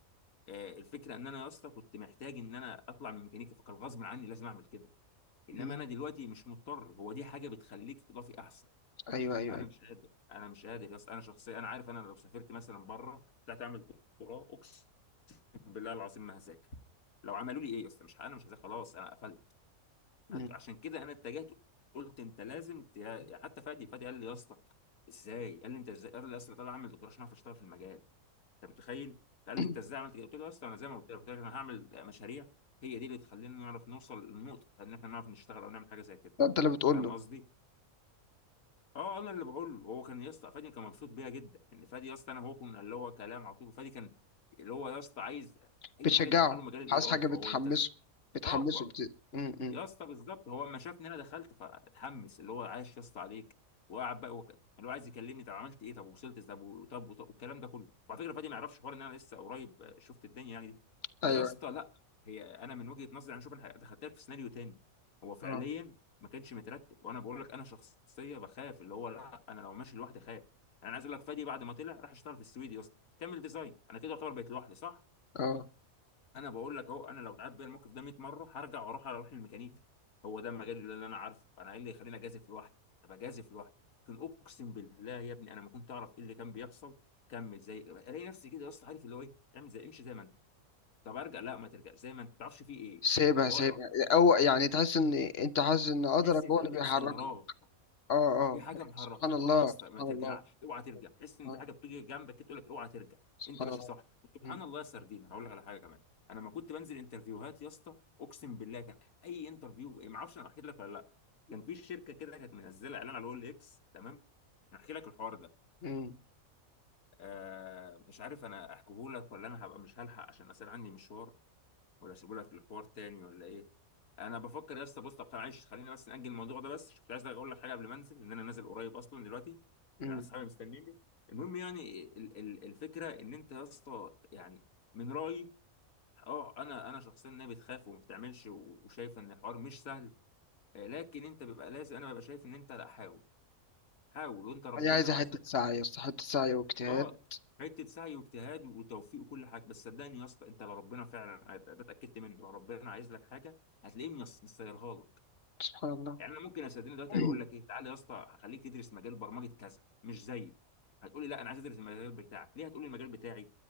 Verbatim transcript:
آه، الفكره ان انا يا اسطى كنت محتاج ان انا اطلع من ميكانيكا، فكان غصب عني لازم اعمل كده. انما انا دلوقتي مش مضطر، هو دي حاجه بتخليك اضافي احسن. ايوه ايوه انا ايوه. مش قادر، انا مش قادر بس انا شخصيا انا عارف انا لو سافرت مثلا بره طلعت اعمل دكتوراه، اقسم بالله العظيم ما هذاكر. لو عملوا لي ايه اصلا مش انا مش هذاكر، خلاص انا قفلت. حتى مم. عشان كده انا اتجهت، قلت انت لازم ت- حتى فادي فادي قال لي يا اسطى ازاي؟ قال لي انت ازاي؟ قال لي يا اسطى طالع اعمل دكتوراه عشان اعرف اشتغل في المجال. انت متخيل؟ قال لي انت ازاي عملت كده؟ قلت له يا اسطى انا زي ما قلت لك قلت لك انا هعمل مشاريع، هي دي اللي تخلينا نعرف نوصل للنقطه ان احنا نعرف نشتغل او نعمل حاجه زي كده. ده انت اللي بتقول فاهم له. قصدي؟ اه انا اللي بقول له. هو كان يا اسطى فادي كان مبسوط بيها جدا، ان فادي يا اسطى انا هو كنا اللي هو كلام على طول. فادي كان اللي هو يا اسطى عايز اي حاجه تدخله بتشجعه، مجال الاي عايز اي، حاجه فهو انت بتحمسه. بتحمسه اه بت... مم. يا مم. اسطى بالظبط. هو لما شافني انا دخلت فاتحمس، اللي هو عايش يا اسطى عليك، وقعد بقى وك... اللي هو عايز يكلمني طب عملت ايه، طب وصلت ازاي، طب و- طب وط- والكلام ده كله. وعلى فكره فادي ما يعرفش حوار ان انا لسه قريب شفت الدنيا يعني. فيا ايوه. اسطى لا، هي انا من وجهه نظري انا شوف انا دخلتها في سيناريو تاني. هو اه. فعليا ما كانش مترتب، وانا بقول لك انا شخصيه بخاف، اللي هو لا انا لو ماشي لوحدي خايف. انا عايز اقول لك فادي بعد ما طلع راح اشتغل في السويدي يا اسطى كمل ديزاين. انا كده يعتبر بقيت لوحدي صح. اه. انا بقول لك اهو، انا لو قعدت بيا الموقف ده مية مره هرجع واروح اروح للميكانيكا. هو ده المجال اللي انا عارفه، انا ايه اللي يخليني اجازف لوحدي؟ ابقى جازف لوحدي. لكن اقسم بالله يا ابني انا ما كنت اعرف ايه اللي كان بيحصل. كمل زي الاقي نفسي كده يا اسطى، عارف اللي هو ايه، اعمل زي امشي زي ما انت. طب ارجع، لا ما ترجع زي ما انت، ما تعرفش فيه ايه. سيبها سيبها. جرب. او يعني تحس ان انت حاسس ان تحس قدرك هو في اللي بيحركك. استمرار، اه في اه. حاجه سبحان محركه. قول يا الله اسطى ما سبحان الله. ترجعش، اوعى ترجع. تحس ان في اه. حاجه بتيجي جنبك كده تقول لك اوعى ترجع، انت سبحان ماشي الله. صح. سبحان مم. الله يا سردين. هقول لك على حاجه كمان، انا لما كنت بنزل انترفيوهات يا اسطى اقسم بالله كان اي انترفيو، ما اعرفش انا حكيت لك ولا لا. كان في شركه كده كانت منزله اعلان على اول اكس، تمام. هحكي لك الحوار ده. مم. آه مش عارف انا احكيه لك ولا انا هبقى مش هلحق عشان اصل عندي مشوار، ولا اسيبه لك الحوار تاني ولا ايه. انا بفكر يا اسطى، بص طب معلش خلينا بس نأجل الموضوع ده. بس كنت عايز اقول لك حاجه قبل ما انزل، ان انا نازل قريب اصلا دلوقتي، انا مم. اصحابي مستنيني. المهم يعني ال- ال- الفكره ان انت يا اسطى يعني من رايي، اه انا انا شخصيا ان هي بتخاف وما بتعملش و- وشايفه ان الحوار مش سهل. آه، لكن انت بيبقى لازم، انا ببقى شايف ان انت لا حاول، حاول وانت هي ربنا عايزة حتة وهتلاقي. سعي يا اسطى، حتة سعي واجتهاد. اه حته سعي واجتهاد وتوفيق وكل حاجه. بس صدقني يا اسطى انت لو ربنا فعلا، ده اتاكدت منه، لو ربنا عايز لك حاجه هتلاقيه ميس- مسيرها لك. سبحان الله. يعني انا ممكن اسدني دلوقتي اقول لك ايه، تعالى يا اسطى هخليك تدرس مجال برمجه كذا مش زيي. هتقولي لا انا عايز ادرس المجال بتاعك. ليه؟ هتقولي المجال بتاعي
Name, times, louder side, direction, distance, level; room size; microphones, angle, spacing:
voice 1, 0.5-4.9 5.5-8.6 9.5-14.8 15.3-15.4 15.7-16.6 17.2-19.4 20.3-21.5 21.9-24.4 25.1-28.0 28.6-29.2 29.5-32.5 32.8-36.3 36.9-37.5 38.9-44.1 44.6-45.7 46.0-47.8 48.4-48.9 49.7-53.5 53.9-60.8 61.2-61.9 62.3-64.8 65.2-66.0 66.2-70.4 70.8-72.9 73.2-75.0 76.3-79.8 80.2-82.7 83.0-83.7 84.1-87.0 87.3-90.3 91.1-93.0 93.3-93.8 96.2-97.4 98.5-103.1 103.5-104.0 104.4-106.0 106.3-109.0 109.2-111.0 111.5-114.2 114.7-115.5 117.2-121.3 122.0-123.6 124.2-129.6 130.0-131.0 131.3-134.6 134.9-135.5 136.2-140.1 140.7-143.2 144.1-145.4 146.9-147.2 147.6-153.5 153.8-155.1 156.2-159.8 160.0-160.5 161.0-163.5, left 6 dB, 75° left, 1.8 m, -45 dB
voice 2, 9.1-9.6 20.3-20.5 29.6-29.7 36.4-37.1 46.0-46.6 46.9-47.9 48.4-49.1 49.3-49.8 61.2-61.5 65.4-65.6 75.4-75.7 93.0-97.1 98.1-98.6 99.0-99.7 100.0-100.4 101.5-101.6 103.6-103.9 104.4-104.6 115.8-116.1 130.0-130.2 144.8-147.0 155.6-156.2 157.1-157.4, left 5 dB, 50° left, 1.0 m, -30 dB
12.5 x 8.7 x 8.6 m
omnidirectional pair, 1.5 m